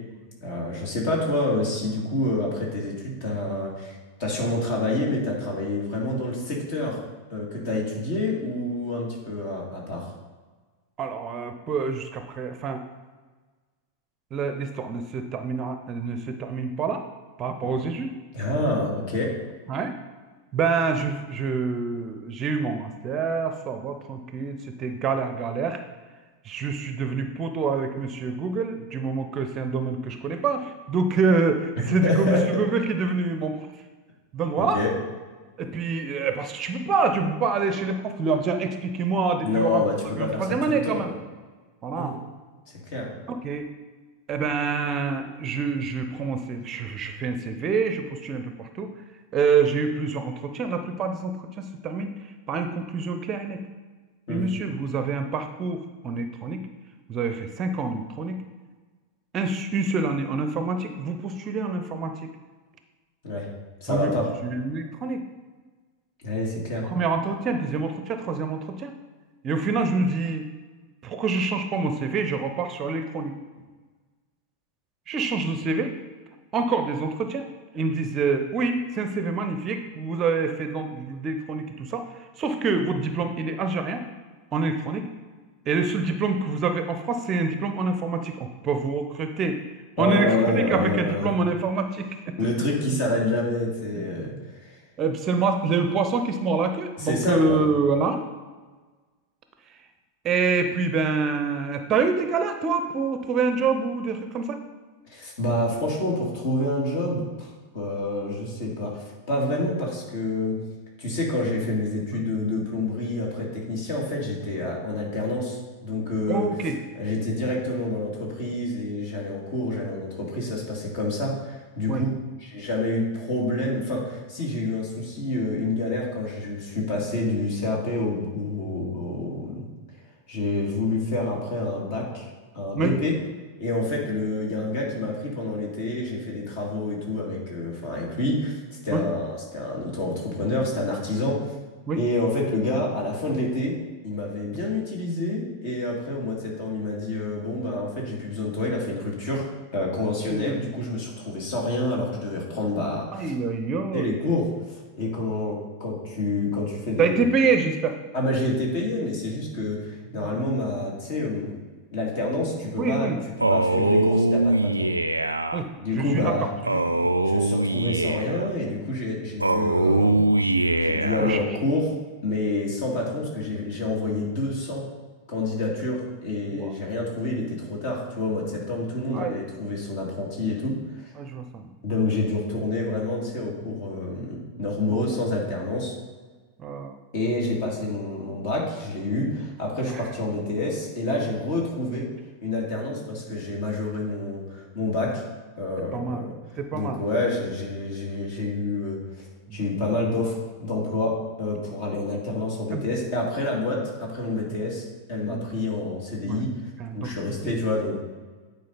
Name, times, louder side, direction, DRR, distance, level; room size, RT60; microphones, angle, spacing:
voice 1, 0.4-7.0 7.3-10.1 18.3-19.3 31.9-32.4 34.6-34.9 39.4-41.0 42.0-42.2 42.9-43.1 54.3-54.4 63.2-63.5 63.8-64.3 66.2-66.9 90.0-91.3 92.4-94.3 94.6-94.7 97.0-97.6 105.1-110.6 111.0-116.5 117.0-122.1 122.4-129.7 130.3-132.3 132.5-133.1 133.6-138.6 138.8-141.5 141.9-143.7 144.0-149.4 149.7-153.3 153.9-157.2 158.1-161.6 161.9-163.1 163.5-164.9 165.8-166.5 167.2-170.3 170.8-171.9 172.2-174.8 175.3-181.1 181.8-185.9 187.1-192.1 192.4-195.2 195.6-196.3 196.7-199.2 199.5-206.5 206.9-208.0, left 2 dB, 50° left, -1 dB, 2.2 m, -28 dB
voice 2, 11.0-12.8 14.3-17.0 17.4-18.1 19.7-19.9 20.5-25.8 26.4-33.7 34.3-34.8 35.6-39.8 40.2-41.1 41.8-42.2 43.3-43.7 44.3-48.9 49.3-53.6 54.3-56.6 57.1-58.4 59.3-62.3 63.9-64.1 64.4-65.2 66.9-68.9 69.4-70.5 71.0-73.3 75.1-75.9 76.5-77.4 77.7-84.0 84.5-85.1 85.7-89.6 90.0-92.3 93.9-94.4 95.0-98.2 100.2-104.6 112.1-112.2 114.6-114.7 116.3-116.7 121.9-122.0 132.7-132.9 138.9-139.0 141.9-142.0 150.3-150.8 153.1-154.2 157.0-158.0 160.2-160.5 162.8-163.2 165.5-166.3 166.7-166.8 171.2-171.4 176.5-176.7 179.1-179.4 181.2-181.7 184.9-185.2 186.6-186.9 189.9-190.0 195.9-196.3 196.6-197.0 198.2-198.3 199.5-199.6 202.7-202.8 205.3-205.5 206.2-206.4 206.8-207.1 207.4-207.6, right 4 dB, 30° right, 8 dB, 0.6 m, -26 dB
Male speech man speaking, 163.4-165.6 166.6-168.5 169.4-171.4, right 2 dB, 85° right, 0.3 m, -22 dB
9.5 x 4.4 x 4.1 m, 1.3 s
figure-of-eight pair, 90°, 0 cm